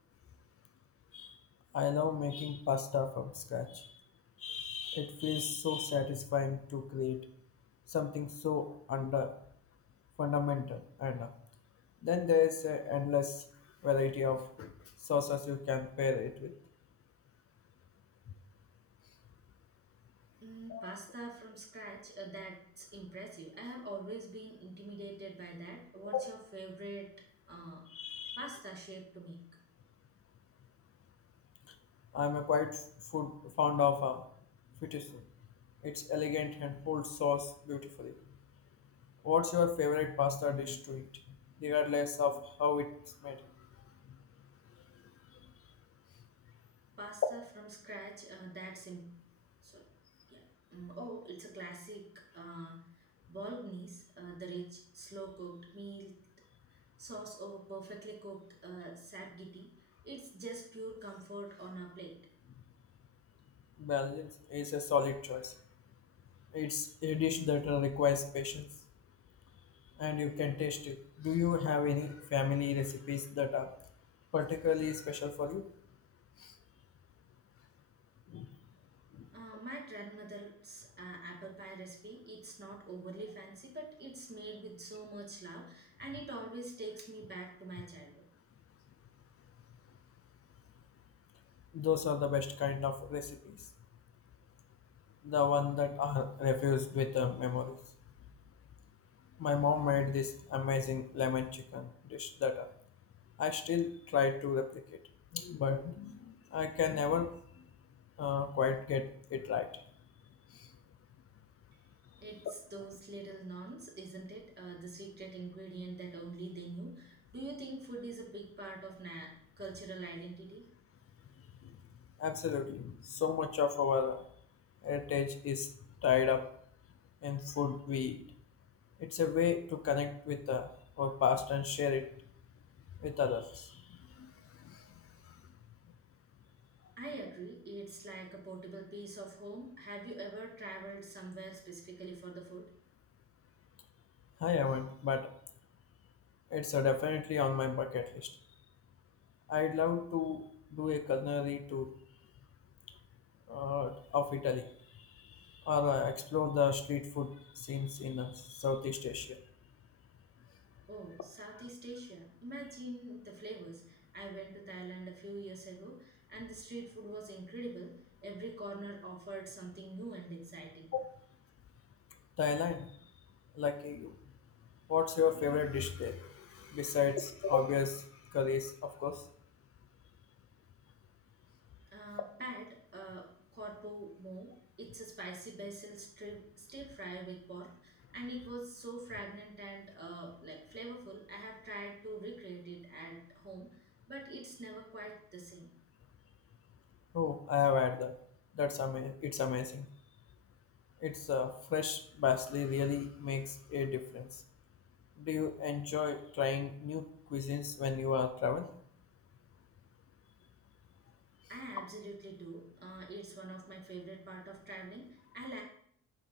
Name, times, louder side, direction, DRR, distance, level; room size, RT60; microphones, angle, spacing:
voice 1, 1.7-3.9 4.4-7.2 7.9-9.3 10.2-11.3 12.0-13.4 13.8-14.7 15.1-16.5 20.7-20.9 26.1-26.2 27.9-28.4 32.1-32.8 33.1-33.3 33.6-34.2 34.8-35.2 35.8-38.2 39.2-41.1 41.6-42.9 43.2-43.4 63.8-65.5 66.5-68.7 70.0-73.7 74.3-75.6 76.4-76.5 78.3-78.5 79.2-79.3 91.7-93.7 95.2-97.8 99.4-102.7 103.4-105.0 105.3-107.3 108.2-109.7 110.5-110.7 122.2-124.2 124.8-125.7 126.0-126.5 127.2-128.2 129.0-130.7 131.0-132.1 133.0-133.8 134.2-134.3 134.6-134.9 144.4-145.3 146.5-148.3 149.5-151.9 153.5-154.7 155.2-155.4 155.7-157.3 157.6-159.4 170.9-171.0 172.4-172.9 173.5-174.1 174.9-179.2 197.1-198.1 198.6-199.9 201.0-204.4 205.2-207.0 207.3-208.7, left 7 dB, 50° left, 10 dB, 0.5 m, -33 dB
voice 2, 20.4-27.1 27.5-27.8 28.4-29.4 47.0-49.2 49.6-49.9 50.3-50.4 50.7-52.1 52.3-56.2 57.0-62.2 79.3-88.3 111.8-111.9 112.2-120.7 137.0-142.7 160.9-170.9 181.9-195.7 211.5-215.6, right 2 dB, 35° right, -1 dB, 2.3 m, -46 dB
5.1 x 4.5 x 5.6 m, 0.64 s
cardioid pair, 90°, 30 cm